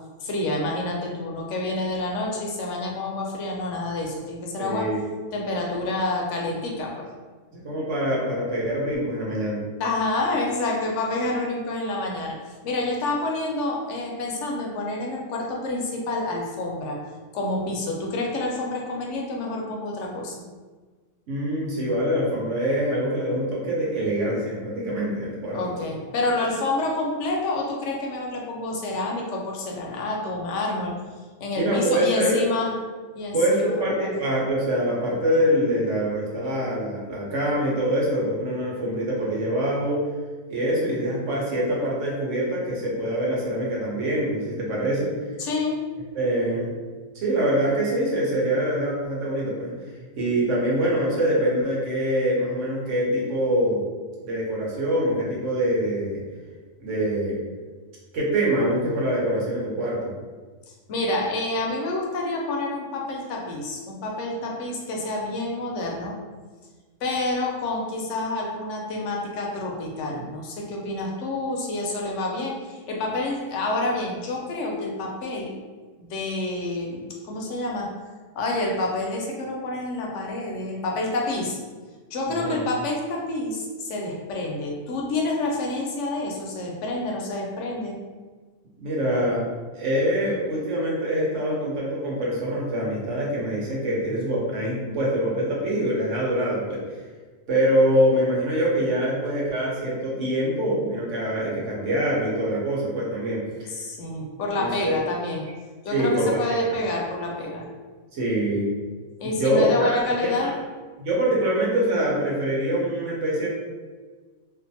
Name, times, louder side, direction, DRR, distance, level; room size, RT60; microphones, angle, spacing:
voice 1, 0.2-4.9 5.3-7.1 9.8-17.0 17.3-20.3 25.5-31.0 31.4-32.7 33.2-34.4 45.4-45.8 60.9-66.2 67.0-75.6 76.0-77.9 78.3-81.6 82.1-88.0 103.7-105.5 105.8-107.7 109.2-110.5, left 2 dB, 80° left, -1 dB, 0.9 m, -28 dB
voice 2, 4.6-5.0 7.6-9.6 21.3-25.6 31.6-32.4 33.3-40.0 40.5-45.1 46.1-46.7 47.1-49.7 50.2-53.8 54.2-56.2 56.8-57.4 58.1-60.1 82.3-82.6 88.8-89.5 89.8-96.8 97.5-103.7 104.6-104.9 105.9-106.4 108.1-108.7 109.2-110.5 111.0-113.5, right 1 dB, 80° right, -4 dB, 1.2 m, -24 dB
2.5 x 2.5 x 2.6 m, 1.4 s
omnidirectional pair, 1.3 m